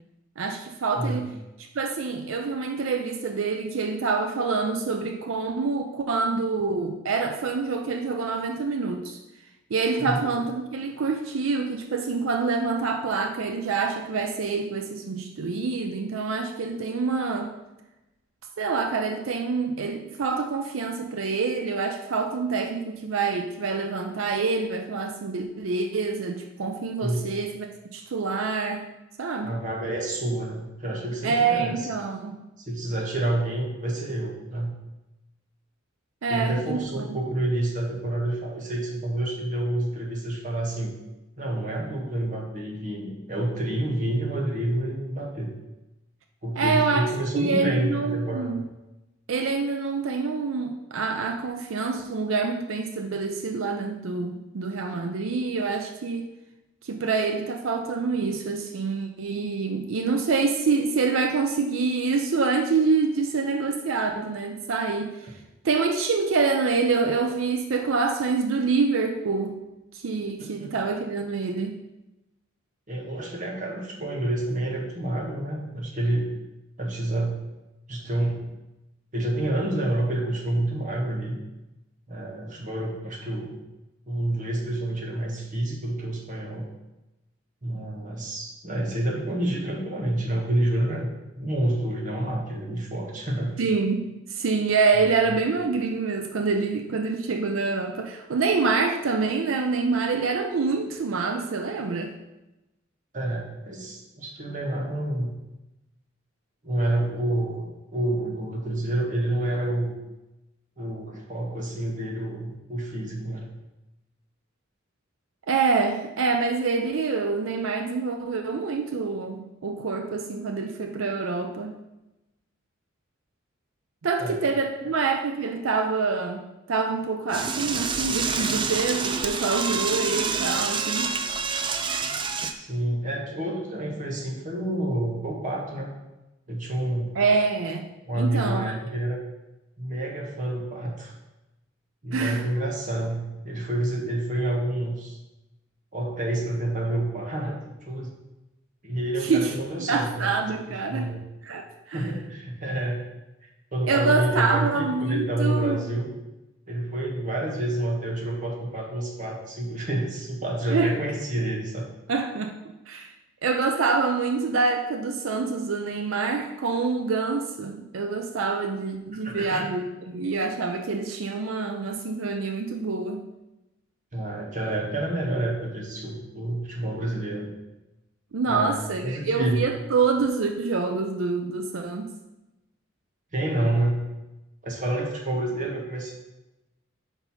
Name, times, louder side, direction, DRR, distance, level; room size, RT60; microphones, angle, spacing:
voice 1, 0.4-1.3 1.7-9.2 9.7-17.5 18.6-27.7 27.9-28.8 29.2-29.5 31.2-32.4 36.2-36.8 37.1-37.2 46.6-47.1 47.3-48.6 49.3-56.3 56.8-65.4 65.6-69.6 69.9-71.8 93.6-102.1 115.5-121.8 124.0-131.2 137.2-137.9 138.1-138.7 142.1-142.4 149.2-149.5 149.9-151.1 151.4-152.1 153.8-155.8 160.7-160.9 162.1-162.5 162.9-163.1 163.4-173.2 178.3-182.2, right 4 dB, 90° right, 5 dB, 0.5 m, -26 dB
voice 2, 29.4-31.7 32.7-34.7 36.3-41.0 41.4-45.5 46.4-48.6 70.6-70.7 72.9-76.3 76.8-77.4 77.9-78.4 79.1-81.4 82.1-83.6 84.1-86.6 87.6-91.1 91.4-93.5 103.1-105.3 106.6-110.0 110.8-113.5 124.2-124.4 132.6-135.9 136.5-137.2 138.1-139.2 139.8-141.1 142.0-145.2 145.9-147.6 147.9-148.1 148.8-150.3 150.9-151.2 151.9-153.0 153.7-156.1 156.7-161.9 169.2-169.7 174.1-177.5 178.5-179.6 183.3-184.0 184.6-186.1, right 1 dB, 40° right, -1 dB, 1.4 m, -28 dB
Door / Toilet flush, 127.3-132.5, right 5 dB, 25° right, 0.4 m, -27 dB
5.4 x 4.5 x 5.5 m, 0.98 s
head